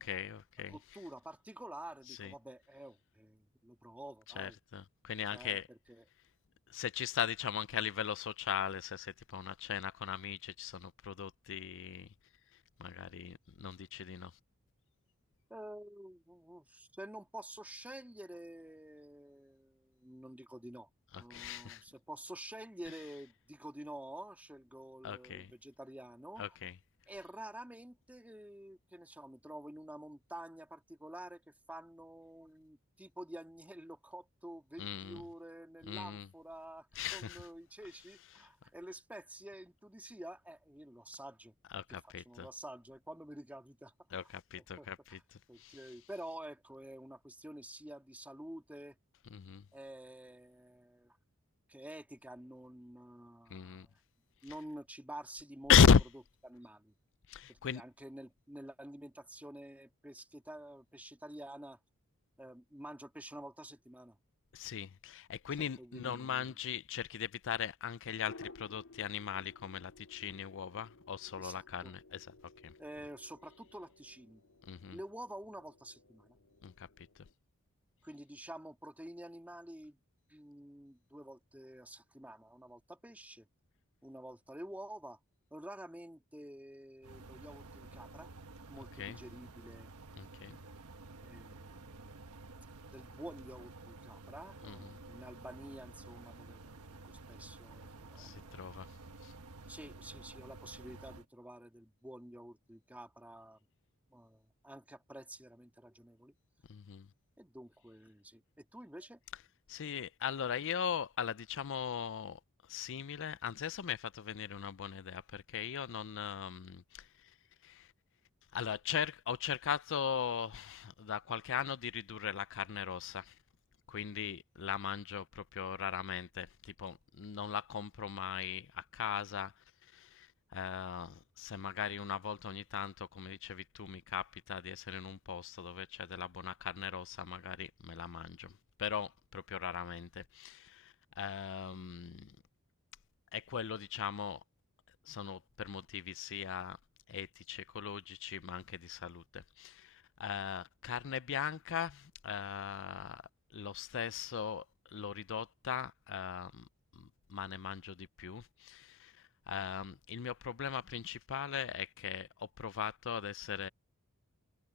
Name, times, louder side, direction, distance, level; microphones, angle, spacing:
voice 1, 0.0-0.8 2.1-2.3 4.4-5.7 6.7-12.1 12.8-14.3 21.1-21.8 25.0-25.5 26.4-26.7 34.8-35.2 35.9-36.3 36.9-37.5 38.4-38.5 41.7-42.5 44.1-45.8 49.3-49.7 53.5-53.9 55.7-56.0 57.3-57.8 64.5-72.3 72.6-72.7 74.7-75.0 76.6-76.9 89.0-89.2 90.2-90.6 94.6-95.0 98.2-98.9 99.2-99.3 106.7-107.1 109.7-112.4 112.7-117.1 117.6-117.9 118.5-123.4 123.9-129.5 129.9-142.4 143.3-144.4 145.0-146.8 147.1-153.2 153.5-156.7 156.9-163.7, left 7 dB, 60° left, 0.5 m, -37 dB
voice 2, 0.7-4.6 5.3-6.0 15.5-20.9 21.1-26.4 27.1-31.4 31.7-36.9 37.1-41.8 42.2-43.9 44.8-45.2 45.5-49.0 49.7-51.2 51.7-53.9 54.4-55.7 56.4-56.9 57.5-61.8 62.4-64.2 65.8-66.6 71.4-71.9 72.8-74.4 74.9-76.4 78.0-80.0 80.3-83.5 84.0-85.2 85.5-88.3 88.7-89.9 91.2-92.1 92.9-98.6 99.7-103.6 104.1-106.4 107.4-109.2, right 1 dB, 5° right, 2.4 m, -49 dB
sound 1, 68.3-77.3, left 3 dB, 80° left, 2.0 m, -57 dB
sound 2, 87.0-101.2, right 3 dB, 90° right, 1.2 m, -52 dB
head